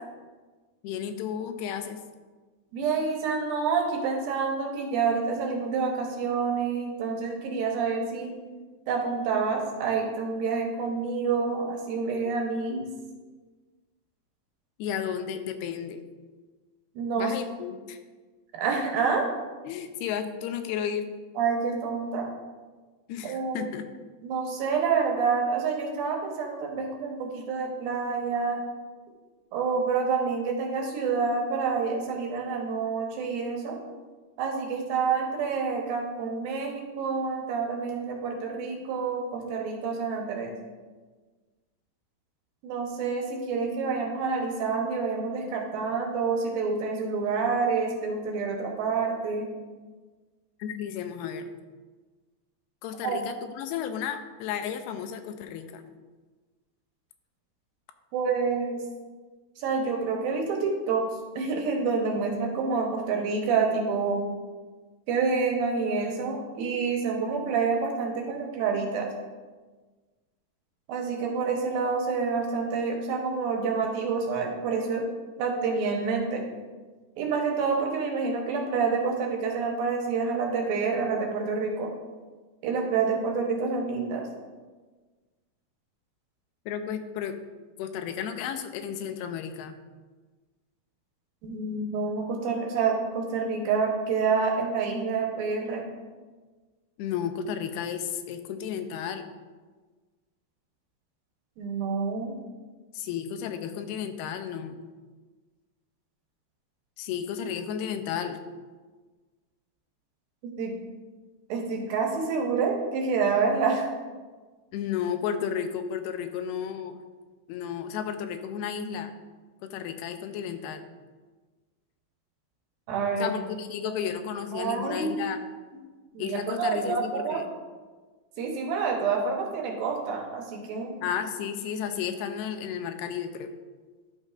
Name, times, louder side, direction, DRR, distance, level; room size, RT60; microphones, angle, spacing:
voice 1, 0.8-2.0 14.8-16.0 17.2-18.0 19.6-21.0 23.1-23.9 50.6-51.5 52.8-55.8 86.7-87.4 87.8-89.8 97.0-99.3 102.9-104.8 107.0-108.4 114.7-117.0 117.5-119.1 119.7-120.8 123.2-125.4 126.2-127.5 131.0-133.5, left 8 dB, 90° left, 8 dB, 2.6 m, -33 dB
voice 2, 2.7-8.3 8.9-12.9 17.0-17.3 18.6-19.3 21.4-22.3 23.2-23.7 24.2-28.6 29.5-33.7 34.4-40.5 42.6-49.5 53.0-53.2 58.1-58.8 59.6-61.0 61.4-64.2 65.1-69.1 70.9-75.0 75.4-76.4 77.2-81.9 82.6-84.3 91.4-95.9 101.6-102.4 110.6-110.7 111.5-113.9 122.9-123.3 123.8-123.9 124.5-125.1 126.1-127.4 128.4-131.0, right 5 dB, 75° right, 1 dB, 2.6 m, -28 dB
11.5 x 5.3 x 2.4 m, 1.4 s
omnidirectional pair, 4.5 m